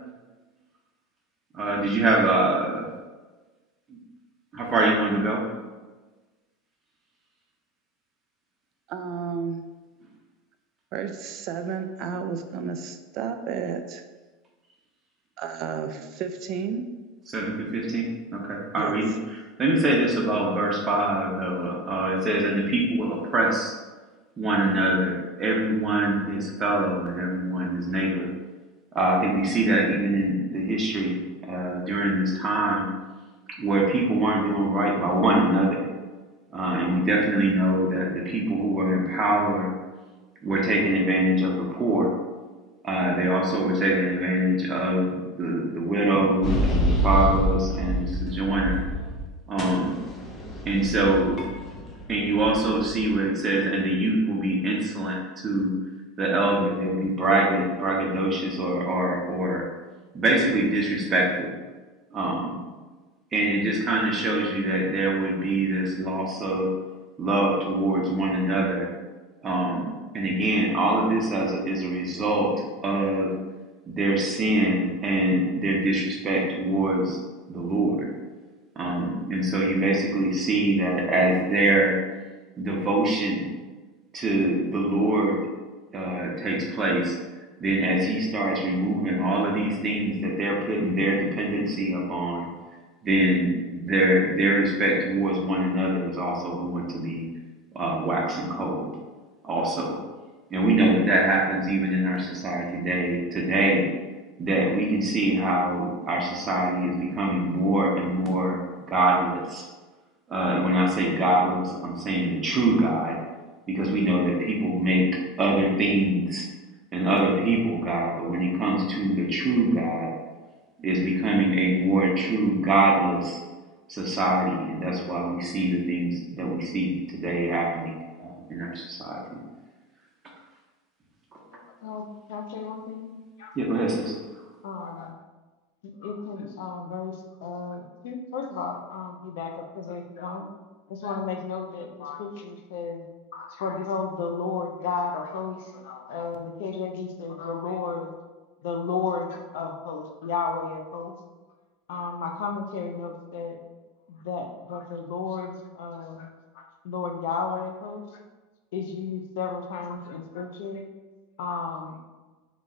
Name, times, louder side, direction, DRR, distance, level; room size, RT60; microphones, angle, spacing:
voice 1, 1.5-2.9 4.5-5.4 17.3-19.1 19.6-23.7 24.4-28.3 28.9-32.9 33.6-35.9 36.5-39.7 40.4-42.1 42.8-48.8 49.5-50.0 50.6-51.4 52.1-55.7 56.2-59.7 60.1-61.5 62.1-62.6 63.3-66.7 67.2-68.9 69.4-72.5 72.8-73.3 73.9-77.2 77.5-78.1 78.8-82.0 82.6-83.5 84.1-85.5 85.9-87.1 87.6-92.5 93.0-97.3 97.7-98.8 99.4-100.0 100.5-103.9 104.4-108.6 108.9-109.6 110.3-113.2 113.7-116.5 116.9-120.1 120.8-123.4 123.9-127.9 128.2-129.2 133.5-134.2, right 1 dB, 25° right, -2 dB, 0.9 m, -24 dB
voice 2, 8.9-9.6 10.9-14.0 15.4-16.9 18.8-19.0, right 6 dB, 50° right, 8 dB, 0.4 m, -32 dB
sound 1, 46.4-49.3 49.6-53.1, left 1 dB, 25° left, 0.9 m, -27 dB
voice 3, 131.5-133.1 133.4-133.5 134.6-135.1 135.8-140.5 140.9-143.1 143.3-148.1 148.6-151.2 151.9-153.6 154.1-158.2 158.7-160.8 161.4-162.0, left 5 dB, 80° left, 5 dB, 0.6 m, -33 dB
3.6 x 3.0 x 4.3 m, 1.3 s
supercardioid pair, 120°, 0 cm